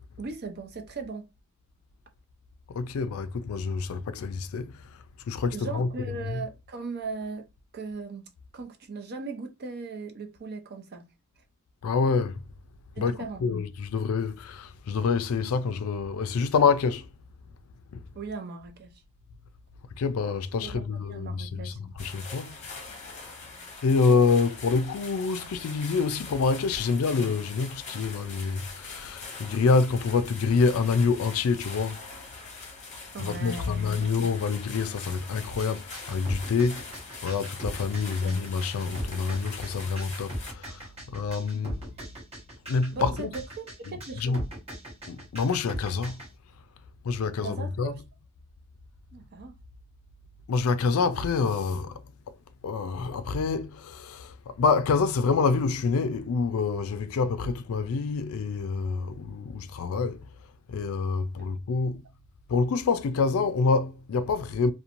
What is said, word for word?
Oui, c'est bon, c'est très bon. Ok, bah écoute, moi je, je savais pas que ça existait. Parce que je crois que c'était vraiment Genre que, connu. euh, comme euh, que quand que tu n'as jamais goûté le poulet comme ça. Ah ouais, C'est bah écoute, différent. euh, je, je devrais, je devrais essayer ça quand je... re- ouais, c'est juste à Marrakech. Oui, à Marrakech. Ok, bah je C'est tâcherai de vraiment bien d'essayer Marrakech. ça la prochaine fois. Et euh, pour le coup, ce que je te disais aussi pour Marrakech, j'aime bien, le, j'aime bien tout ce qui est bah, les, les grillades, quand on va te griller un agneau entier, tu vois. On va te Ouais, mettre un agneau, on va le griller, ça, ça va être incroyable. Avec du thé, voilà, toute la famille, les amis, machin, autour d'un agneau, je trouve ça vraiment top. Euh, mais donc par c'est contre, de quelle de quelle région? dis-moi, bah, moi je vais à Casa. Moi je vais à Casa, Casablanca. toi aussi? D'accord. Moi je vais à Casa après. euh, euh, après. Bah, Casa, c'est vraiment la ville où je suis né et où euh, j'ai vécu à peu près toute ma vie et euh, où, où je travaille. Et euh, pour le coup, pour le coup, je pense que Casa, on a, il n'y a pas vraiment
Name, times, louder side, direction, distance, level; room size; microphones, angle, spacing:
voice 1, 0.2-1.3 5.5-7.4 7.7-11.1 13.0-13.4 18.1-19.0 20.6-21.8 23.4-23.5 33.1-34.1 38.0-38.2 42.9-44.5 47.4-48.0 49.1-49.6 61.4-61.5, right 4 dB, 50° right, 0.5 m, -38 dB
voice 2, 2.7-4.7 5.3-5.9 6.3-6.4 11.8-12.4 13.0-17.1 17.9-18.0 20.0-22.6 23.8-32.0 33.2-36.9 37.2-41.8 42.7-43.3 43.9-44.4 45.1-46.2 47.0-47.9 50.5-52.0 52.3-52.4 52.6-60.2 60.7-62.0 62.5-64.7, left 4 dB, 70° left, 0.4 m, -27 dB
sound 1, 22.0-40.5, left 3 dB, 35° left, 0.8 m, -43 dB
sound 2, 35.6-46.3, equal, 30° right, 1.1 m, -39 dB
2.9 x 2.2 x 2.5 m
head